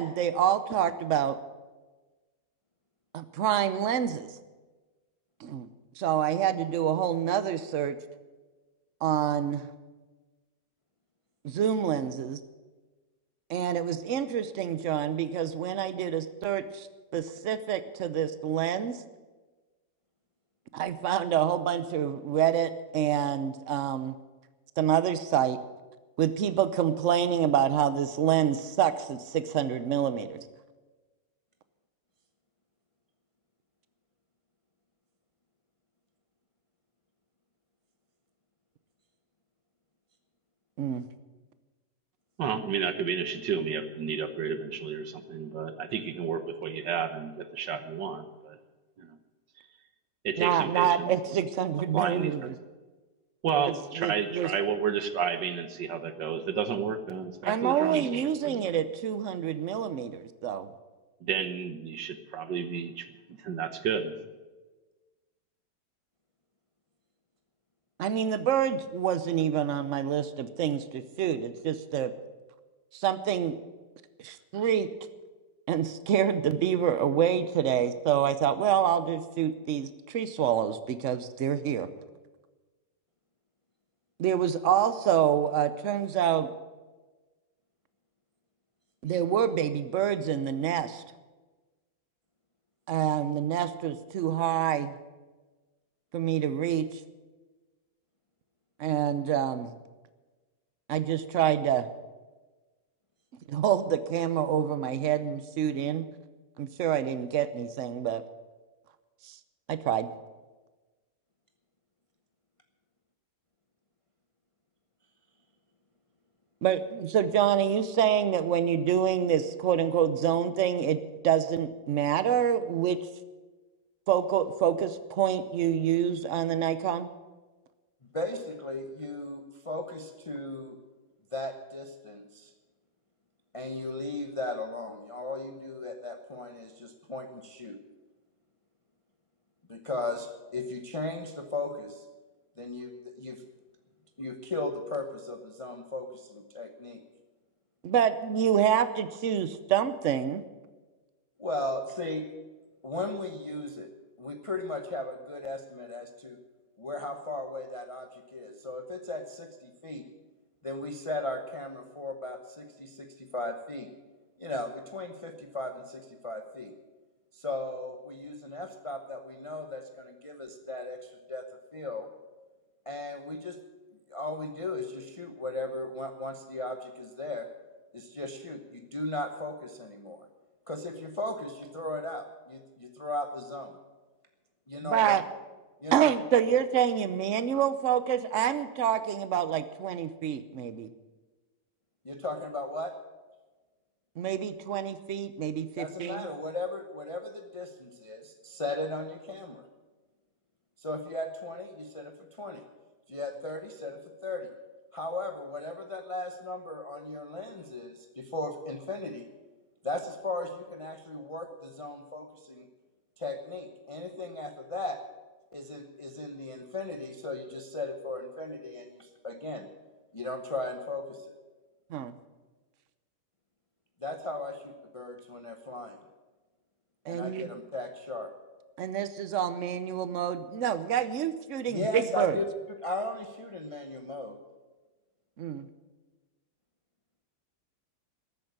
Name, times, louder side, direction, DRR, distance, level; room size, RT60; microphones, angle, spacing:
voice 1, 0.0-1.4 3.1-4.3 5.4-5.7 6.0-8.0 9.0-9.7 11.4-12.4 13.5-16.9 17.1-19.0 20.7-24.1 24.8-25.6 26.2-30.4 40.8-41.1 50.4-52.5 54.0-54.5 57.4-60.7 68.0-72.1 72.9-73.6 74.2-74.9 75.7-81.9 84.2-86.5 89.0-91.0 92.9-95.0 96.1-97.0 98.8-99.7 100.9-101.9 103.5-106.0 106.6-108.2 109.2-109.4 109.7-110.1 116.6-123.0 124.1-127.1 147.8-150.4 184.8-185.2 185.9-190.9 194.2-196.3 221.9-222.1 227.1-227.5 228.8-232.4 235.4-235.7, right 9 dB, 55° right, 13 dB, 1.0 m, -27 dB
voice 2, 42.4-48.6 49.0-49.2 50.2-51.4 51.9-52.5 53.4-58.6 61.2-64.1, right 7 dB, 85° right, 11 dB, 1.8 m, -31 dB
voice 3, 128.1-130.8 131.3-132.5 133.5-137.8 139.7-142.1 142.6-143.4 144.2-147.0 151.4-152.2 152.8-153.9 154.2-156.4 156.8-160.0 160.6-163.9 164.4-166.7 167.3-171.5 171.7-172.1 172.9-173.6 174.1-177.5 177.9-180.2 180.7-183.7 184.7-185.2 185.8-186.2 192.0-192.9 195.8-199.7 200.8-202.6 203.1-204.5 204.9-209.3 209.8-212.7 213.2-215.0 215.5-219.7 220.1-221.3 224.0-226.0 227.1-228.3 231.7-232.4 232.8-234.4, left 2 dB, 25° left, 5 dB, 0.8 m, -36 dB
14.0 x 8.9 x 9.5 m, 1.2 s
omnidirectional pair, 1.9 m